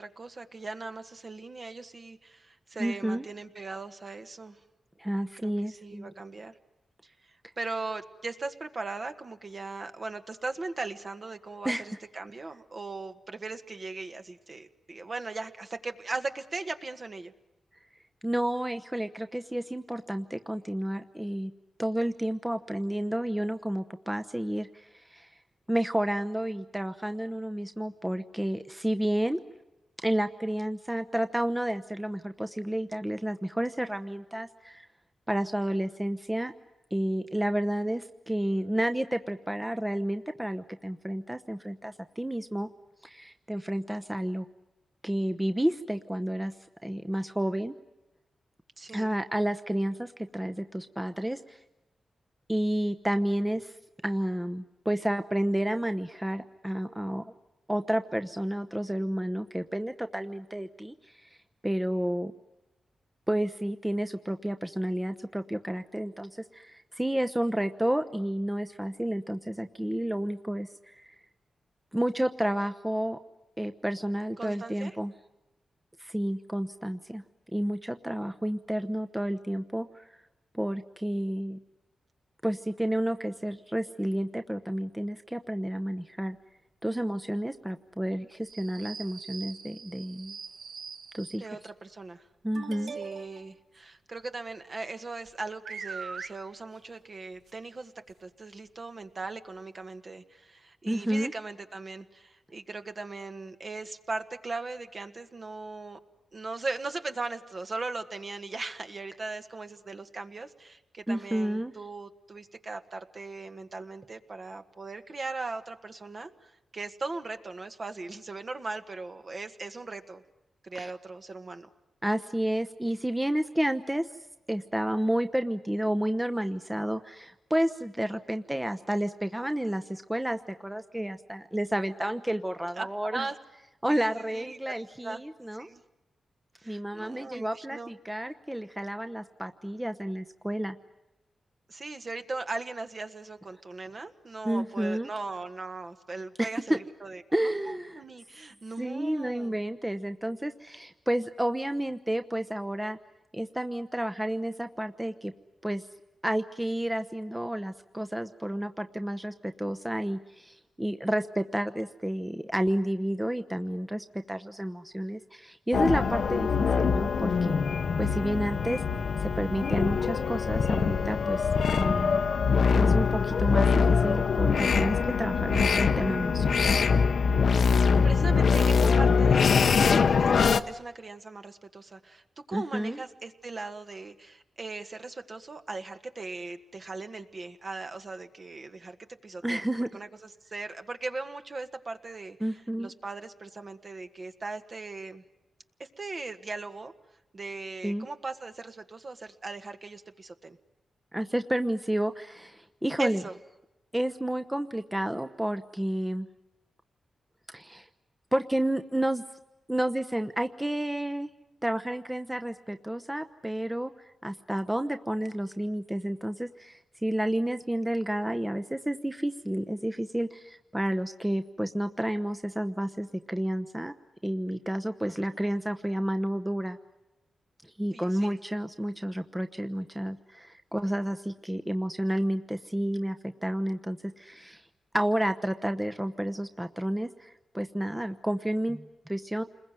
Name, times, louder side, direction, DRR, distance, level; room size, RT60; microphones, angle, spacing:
voice 1, 0.0-4.6 5.4-6.5 7.0-7.1 7.6-17.3 48.8-49.1 74.4-74.9 91.4-92.2 93.0-97.9 98.2-106.0 106.3-120.2 120.6-121.7 132.8-133.4 133.9-134.7 135.0-135.2 135.5-135.8 136.6-137.9 141.7-149.5 177.7-182.2 182.5-189.0 189.2-189.6 189.9-192.4 192.8-195.2 195.8-196.9 197.3-200.6 203.0-203.4 225.3-225.5 227.9-228.3, right 3 dB, 45° right, 7 dB, 1.7 m, -39 dB
voice 2, 2.8-3.2 5.0-6.1 11.6-11.8 18.2-21.5 21.8-25.3 25.7-29.4 30.0-34.9 35.3-36.5 36.9-42.7 43.0-44.4 45.0-46.5 46.8-47.7 48.9-51.6 52.5-53.7 54.0-57.3 57.7-61.3 61.6-62.3 63.3-71.1 71.9-73.2 73.6-75.1 76.0-77.2 77.5-80.0 80.5-81.6 82.4-86.4 86.8-90.4 91.1-91.5 92.4-93.0 100.9-101.3 111.1-111.7 120.8-120.9 122.0-124.1 124.5-133.3 133.8-135.7 136.7-140.8 144.4-145.1 146.4-146.8 147.3-148.0 148.8-153.0 153.3-155.3 155.6-155.8 156.2-167.6 168.0-168.8 169.2-171.5 171.7-172.2 172.7-176.8 182.5-183.0 189.4-189.9 192.4-192.9 197.8-198.1 201.1-203.2 203.9-206.3 207.5-207.9 208.3-209.2 209.7-211.3 211.6-223.9 224.2-226.8 227.6-233.2 233.4-234.6 234.9-239.4, right 1 dB, 10° right, 9 dB, 0.9 m, -31 dB
sound 1, 88.5-91.5 92.5-93.5 95.3-95.4 95.6-96.3 97.5-97.6 98.1-98.2 99.0-99.1, right 5 dB, 75° right, 1.4 m, -41 dB
sound 2, 165.7-180.6, left 5 dB, 70° left, 0.9 m, -23 dB
29.0 x 21.5 x 9.2 m, 0.96 s
cardioid pair, 85°, 0 cm